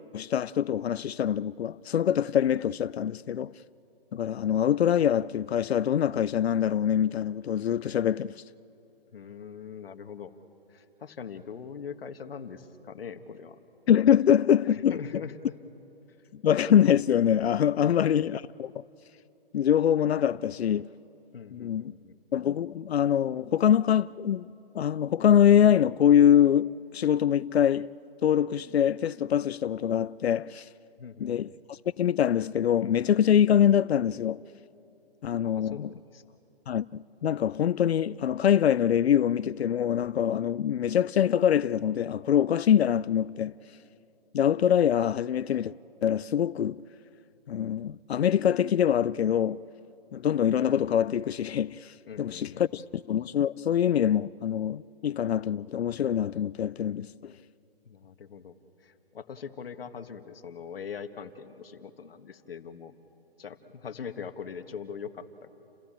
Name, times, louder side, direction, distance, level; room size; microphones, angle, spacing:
voice 1, 0.1-3.5 4.1-8.4 13.9-15.0 16.3-18.8 19.5-20.9 21.5-21.9 22.3-24.5 24.7-27.9 28.2-30.7 31.2-34.4 35.2-35.9 36.7-43.6 44.3-45.7 46.0-46.8 47.5-49.6 50.1-57.4, left 9 dB, 85° left, 0.5 m, -24 dB
voice 2, 9.1-10.4 10.7-13.6 14.7-15.5 17.8-18.2 21.3-22.1 31.0-31.4 35.4-35.9 36.1-36.2 52.1-52.7 57.8-58.5 58.8-62.9 63.4-65.2, left 6 dB, 70° left, 1.6 m, -42 dB
29.0 x 16.5 x 8.8 m
hypercardioid pair, 150°, 31 cm